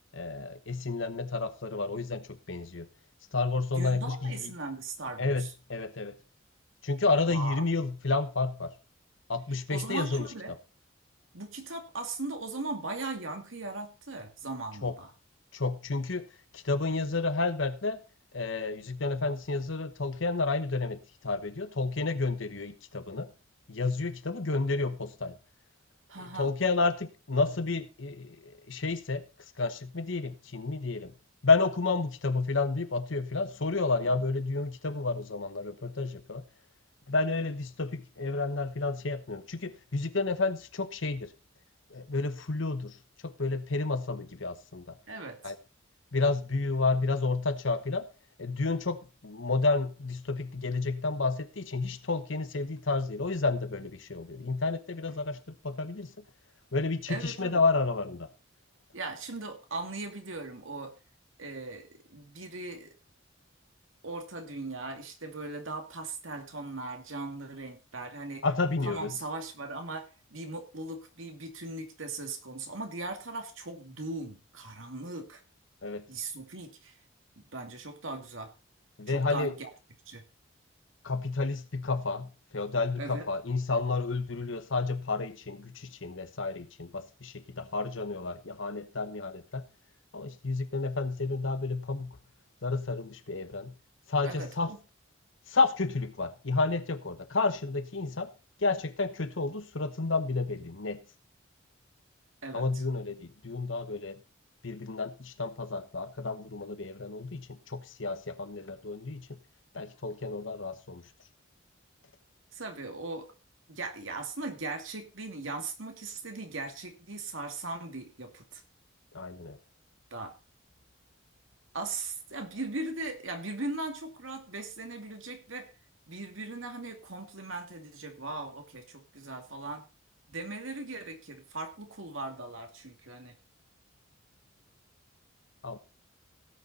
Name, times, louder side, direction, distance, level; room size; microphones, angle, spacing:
voice 1, 0.1-2.9 3.3-4.5 5.2-6.2 6.8-8.8 9.3-10.6 14.8-14.9 15.5-16.3 16.5-18.0 18.3-23.3 23.7-25.4 26.2-29.3 29.6-31.1 31.4-36.4 37.1-41.3 41.9-43.0 43.2-45.0 45.4-45.6 46.1-48.1 48.4-56.1 56.7-58.3 68.4-69.2 75.8-76.1 79.0-79.5 81.0-89.7 90.1-92.2 92.6-93.8 94.1-94.7 95.5-98.3 98.6-101.0 102.5-104.2 104.6-109.4 109.7-111.0 119.1-119.6 135.6-135.8, left 3 dB, 75° left, 1.1 m, -31 dB
voice 2, 3.7-5.5 7.3-7.6 9.7-10.5 11.3-15.1 26.1-26.5 34.0-34.2 45.1-45.5 57.1-57.6 58.9-60.9 61.4-62.9 64.0-68.5 68.8-75.4 76.1-77.0 77.4-78.5 79.1-79.7 80.1-80.2 83.0-83.3 94.2-94.8 102.4-102.6 112.5-113.3 113.7-118.6 120.1-120.3 121.7-125.7 126.1-129.9 130.3-133.4, right 3 dB, 80° right, 2.4 m, -39 dB
17.5 x 6.7 x 4.2 m
head